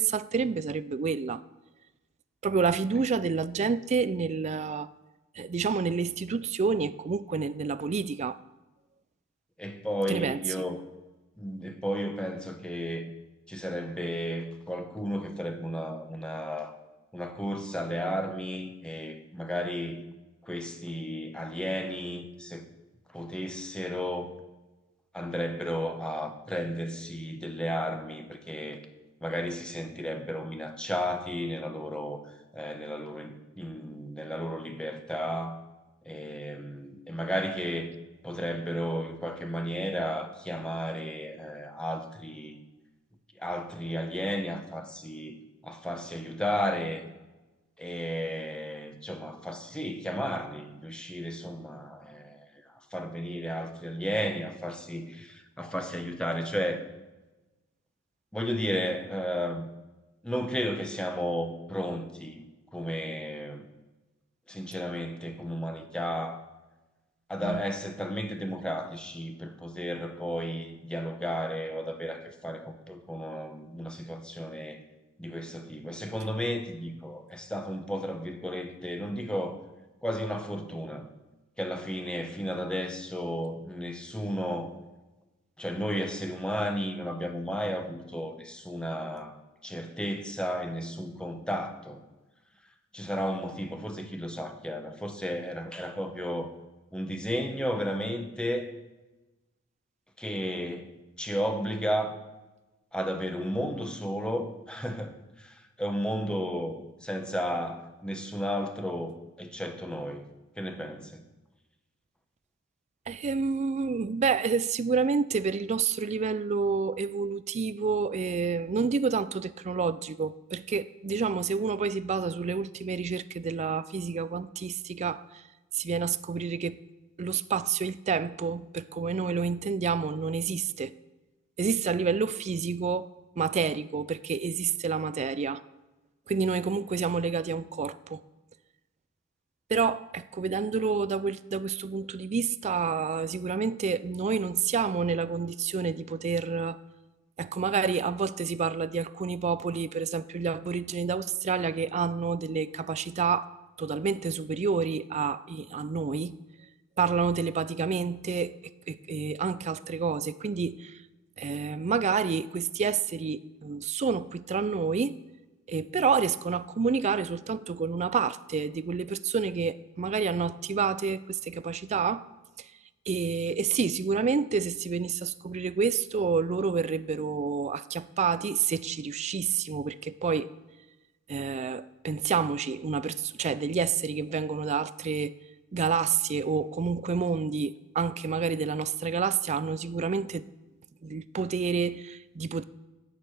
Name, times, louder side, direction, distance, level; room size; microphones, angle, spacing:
voice 1, 0.0-1.4 2.4-4.9 5.4-8.4 10.1-10.4 67.4-67.6 113.1-125.4 125.7-126.8 127.2-130.9 131.6-133.1 133.4-135.6 136.3-138.2 139.7-146.8 147.4-153.5 153.8-156.4 157.0-158.6 158.9-161.0 161.4-165.2 165.7-172.2 173.1-180.5 181.3-185.4 185.7-190.4 191.0-192.6, right 5 dB, 30° right, 0.3 m, -29 dB
voice 2, 9.6-10.8 11.4-13.1 13.5-16.7 17.1-20.0 20.4-22.7 23.1-24.3 25.1-28.8 29.2-32.2 32.5-35.6 36.0-38.0 38.2-42.6 43.3-47.1 47.8-52.5 52.9-56.8 58.3-59.7 60.2-63.7 64.5-66.5 67.3-74.8 75.2-79.6 80.0-81.1 81.6-84.8 85.6-89.4 89.6-92.0 92.9-96.5 96.9-98.7 100.2-102.1 102.9-110.2 110.6-111.2, equal, 5° left, 0.9 m, -33 dB
9.2 x 6.6 x 8.6 m
head